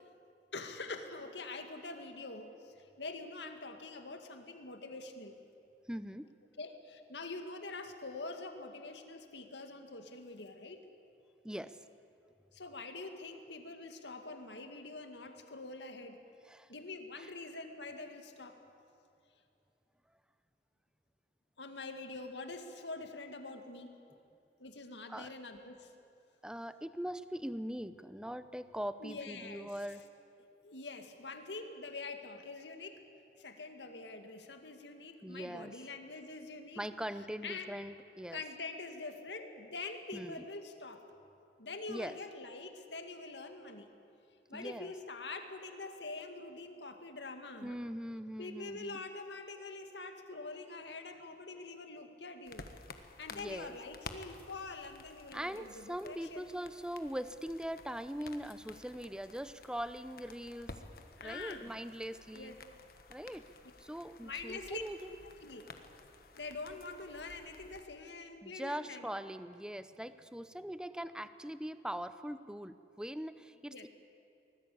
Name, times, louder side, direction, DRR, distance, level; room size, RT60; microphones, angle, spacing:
voice 1, 0.5-5.4 6.6-10.9 12.5-16.2 16.7-18.6 21.6-24.0 24.6-25.9 29.0-29.7 30.4-33.0 33.4-36.8 37.4-37.7 38.3-41.1 41.6-43.9 44.5-47.8 48.4-52.7 53.2-56.5 61.2-61.7 62.3-62.6 64.2-64.8 65.4-65.7 66.3-69.1 73.7-73.9, left 3 dB, 90° left, 6 dB, 2.1 m, -45 dB
voice 2, 5.9-6.3 11.4-11.8 16.5-16.7 17.2-17.3 25.1-25.3 26.4-30.0 35.2-35.7 36.8-38.4 40.1-40.4 41.9-42.2 44.5-44.9 47.6-49.0 53.3-53.8 55.3-60.8 61.2-62.5 63.1-63.5 63.8-65.1 68.4-73.9, equal, 5° right, 12 dB, 0.7 m, -41 dB
Rain on umbrella, 52.5-67.8, left 3 dB, 55° left, 1.5 m, -53 dB
24.5 x 19.5 x 8.7 m, 2.6 s
head